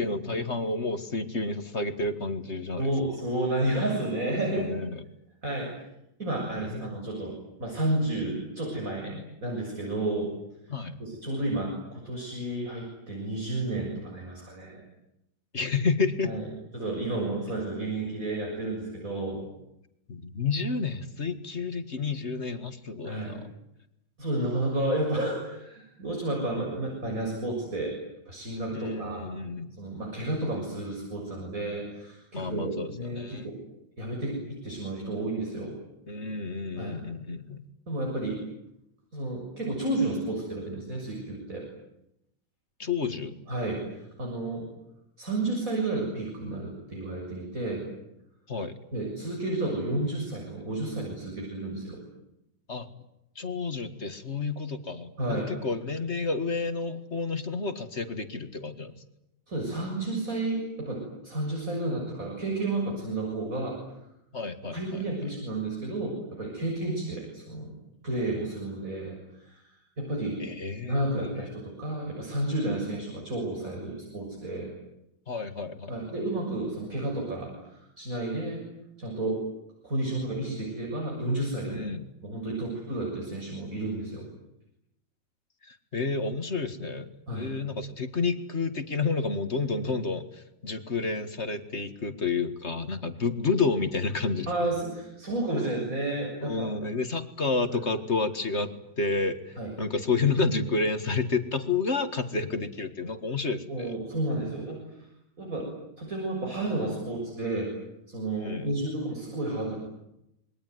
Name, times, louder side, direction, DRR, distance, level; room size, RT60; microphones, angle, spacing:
voice 1, 0.0-2.9 4.3-5.0 6.6-6.9 10.7-11.0 15.5-16.4 20.1-23.5 28.7-29.7 32.3-33.5 36.1-37.6 42.8-43.3 48.5-48.8 52.7-52.9 53.4-59.0 64.3-65.0 70.4-71.4 75.3-75.9 81.7-82.1 85.6-94.5 96.4-103.9 108.3-108.7, left 4 dB, 35° left, 9 dB, 2.0 m, -30 dB
voice 2, 2.8-4.7 5.4-5.7 6.2-10.3 10.7-10.8 11.0-14.8 16.2-16.4 16.7-19.4 23.0-23.4 24.2-27.9 28.3-29.4 29.8-33.6 34.0-35.7 36.8-37.0 37.9-38.4 39.1-41.6 43.5-44.7 45.2-47.9 48.9-52.0 55.2-55.5 59.5-63.8 64.7-67.7 68.0-70.4 70.8-74.7 75.9-78.6 79.0-79.4 79.8-81.9 82.2-84.3 87.3-87.5 94.5-96.7 97.7-97.8 99.6-99.7 103.7-105.1 105.4-105.7 106.0-107.7 108.1-109.8, right 2 dB, 40° right, 0 dB, 7.4 m, -31 dB
27.5 x 23.0 x 9.5 m, 0.85 s
omnidirectional pair, 2.2 m